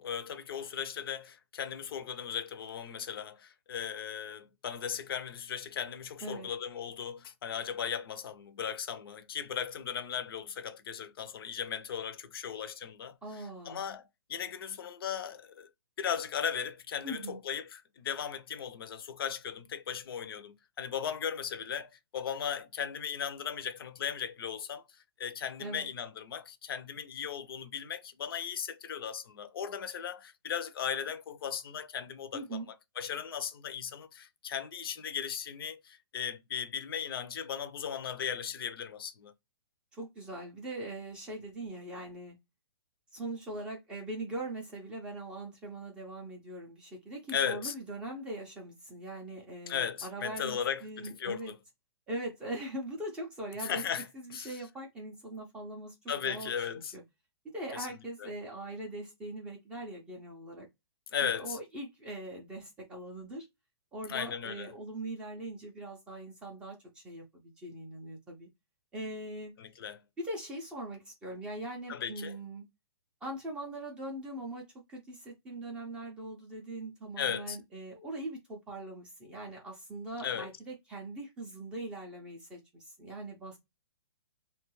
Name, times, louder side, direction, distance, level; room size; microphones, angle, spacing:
voice 1, 0.0-15.7 16.0-39.3 47.3-47.7 49.7-51.6 53.6-54.0 54.3-54.5 56.1-56.9 57.7-57.9 58.2-58.3 61.1-61.6 64.1-64.7 69.6-70.0 71.9-72.4 77.2-77.6 80.2-80.5, left 8 dB, 55° left, 0.5 m, -37 dB
voice 2, 13.2-13.8 17.0-17.4 25.6-25.9 32.3-32.7 39.9-42.4 43.1-51.5 52.1-53.8 54.1-57.0 57.5-60.7 61.4-63.5 63.9-68.5 68.9-69.5 70.2-72.6 73.2-83.6, right 1 dB, 5° right, 0.3 m, -41 dB
2.8 x 2.2 x 3.0 m
hypercardioid pair, 165°, 14 cm